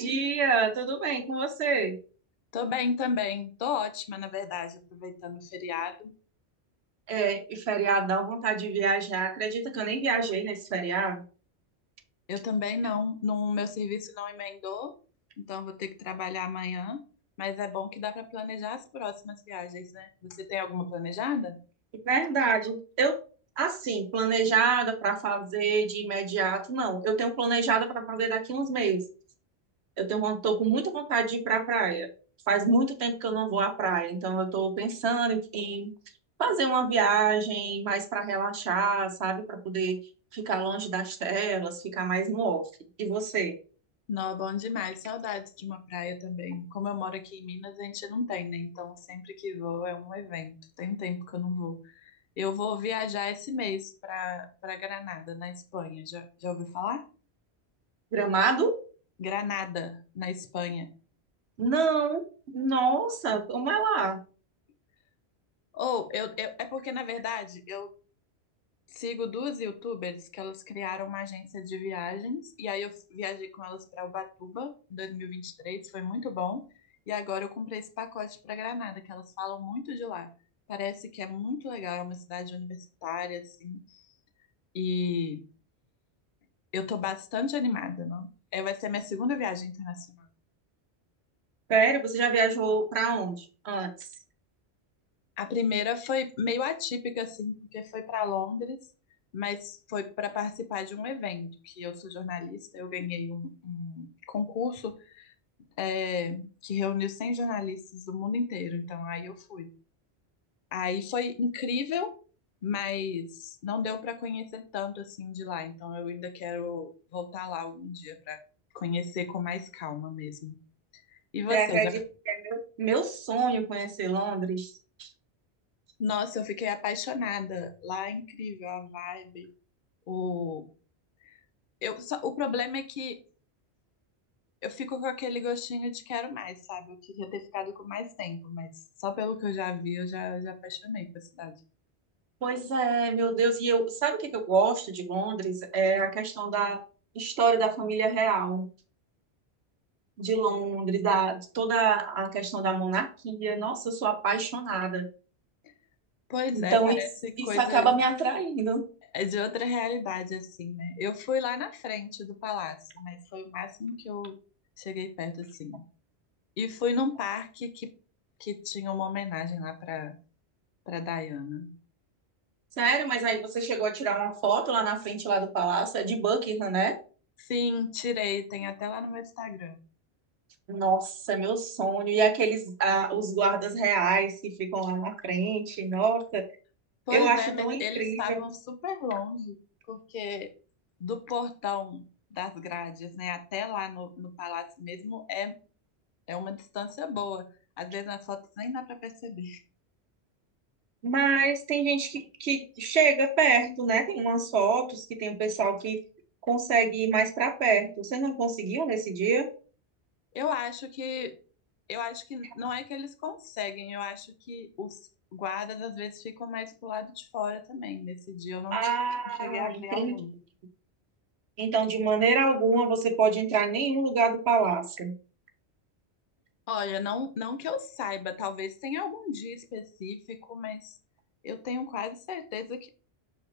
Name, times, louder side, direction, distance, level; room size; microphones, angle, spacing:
voice 1, 0.0-2.0 7.1-11.2 22.1-23.2 23.6-29.0 30.0-32.1 32.5-35.9 36.4-40.0 40.3-42.6 43.0-43.5 58.1-58.8 61.6-62.2 62.5-64.2 91.7-93.9 121.5-122.0 122.3-124.7 125.0-125.1 142.4-146.8 147.2-148.7 150.2-155.1 156.5-157.0 157.4-158.9 172.8-177.0 180.7-186.4 187.1-188.5 201.0-206.0 206.5-209.5 218.7-220.1 221.6-225.1, right 5 dB, 70° right, 1.0 m, -27 dB
voice 2, 2.5-6.1 12.3-14.9 15.4-17.0 17.4-21.6 44.1-57.1 59.2-60.9 65.7-67.9 68.9-76.6 77.1-80.3 80.7-84.0 84.7-85.4 86.7-90.3 95.4-98.8 99.3-105.3 105.8-109.7 110.7-112.1 112.6-118.4 118.7-120.6 120.9-121.0 121.3-121.9 126.0-129.5 130.1-130.7 131.3-131.4 131.8-133.2 134.6-138.7 139.0-141.6 156.3-157.9 159.1-164.4 164.8-165.8 166.6-167.9 168.4-170.2 170.9-171.8 177.4-179.8 187.1-189.6 189.9-190.5 191.0-192.0 192.3-195.6 196.3-197.5 197.8-199.6 210.3-211.3 211.9-215.0 215.3-218.9 219.3-220.3 226.7-231.0 231.4-232.9, left 6 dB, 55° left, 0.8 m, -33 dB
6.4 x 4.9 x 3.1 m
omnidirectional pair, 1.1 m